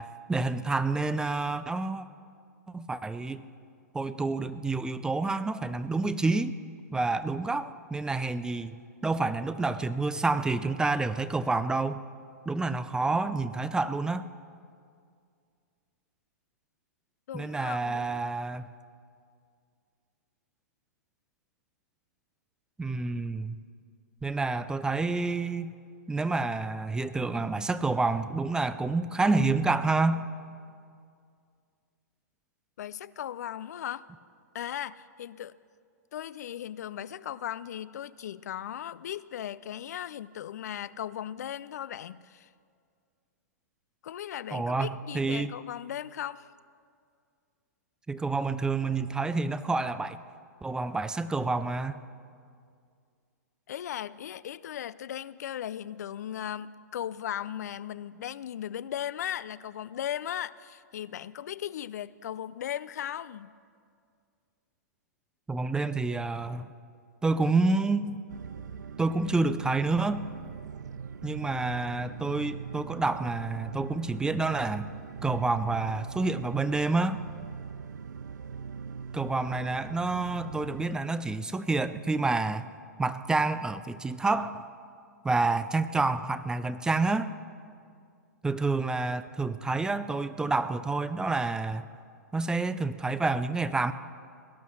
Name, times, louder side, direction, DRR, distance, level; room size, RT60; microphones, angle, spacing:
voice 1, 0.0-2.1 2.7-3.5 3.9-6.5 6.9-8.7 9.0-12.0 12.5-14.3 17.3-18.6 22.8-23.6 24.2-25.7 26.1-30.3 44.5-45.5 48.1-50.2 50.6-52.0 65.5-66.7 67.2-68.2 69.0-70.3 71.2-74.9 75.2-77.2 79.1-82.7 83.0-84.7 85.2-87.3 88.4-91.9 92.3-93.9, right 3 dB, 10° right, 13 dB, 0.4 m, -28 dB
voice 2, 17.3-18.2 32.8-34.1 34.5-35.5 36.1-42.5 44.0-46.5 53.7-63.5, left 10 dB, 70° left, 17 dB, 0.4 m, -37 dB
sound 1, 68.3-81.0, right 6 dB, 85° right, 0.4 m, -41 dB
18.0 x 11.0 x 6.2 m, 2.2 s
hypercardioid pair, 120°, 9 cm